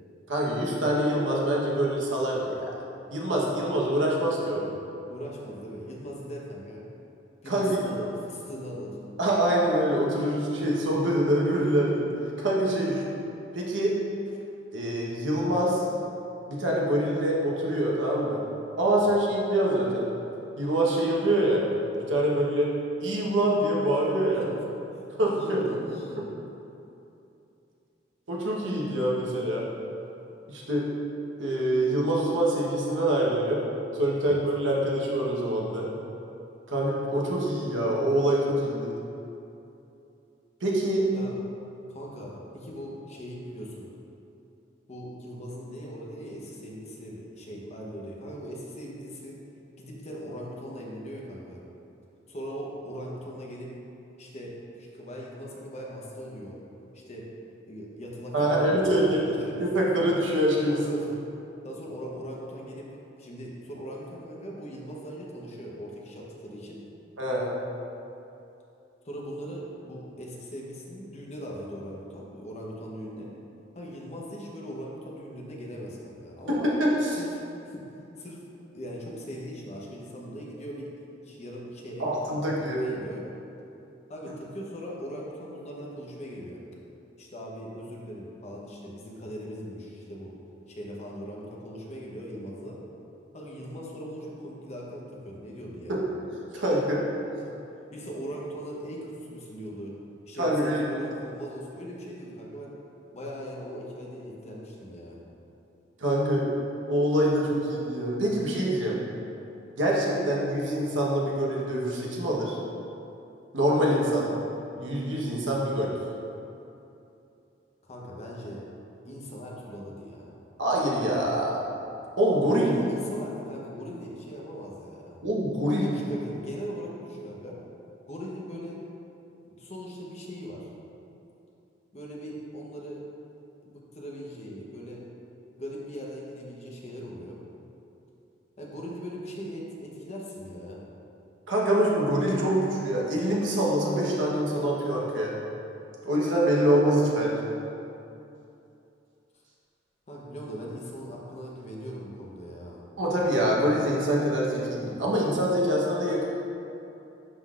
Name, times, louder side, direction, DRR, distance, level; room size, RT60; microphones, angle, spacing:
voice 1, 0.3-2.7 3.1-4.7 7.5-7.8 9.2-12.1 12.4-13.0 13.5-14.0 14.7-15.9 16.5-18.4 18.8-20.1 20.6-21.6 22.1-22.7 23.0-24.4 25.2-25.6 28.3-29.6 30.5-30.9 31.4-33.6 33.9-35.9 36.7-38.9 40.6-41.0 58.3-59.2 59.6-60.8 67.2-67.6 76.5-77.2 82.0-82.8 95.9-96.0 96.5-97.0 100.4-100.8 106.0-106.5 106.9-109.0 109.8-112.5 113.5-114.3 114.8-115.9 120.6-121.6 122.2-122.7 125.2-125.9 141.5-145.3 146.0-147.5 153.0-156.2, right 1 dB, 85° right, -4 dB, 1.1 m, -25 dB
voice 2, 5.0-6.8 7.4-9.0 19.0-19.3 24.3-24.6 24.9-26.3 34.1-34.4 41.1-41.4 41.9-43.9 44.9-49.4 49.8-51.6 52.3-53.8 54.2-56.6 56.9-57.3 57.7-60.1 60.7-61.2 61.6-62.9 63.2-66.8 69.0-73.3 73.7-76.6 77.2-77.3 77.6-77.8 78.2-80.9 81.2-83.3 84.1-86.6 87.2-90.3 90.7-92.8 93.3-96.0 96.5-96.9 97.4-97.5 97.9-99.9 100.3-102.7 103.1-105.2 117.8-118.6 119.0-120.3 122.5-125.2 125.8-127.6 128.1-128.8 129.5-130.7 131.9-133.1 133.6-135.0 135.6-137.4 138.6-140.8 150.1-152.8, equal, 35° left, -3 dB, 0.9 m, -40 dB
11.0 x 3.8 x 2.5 m, 2.8 s
head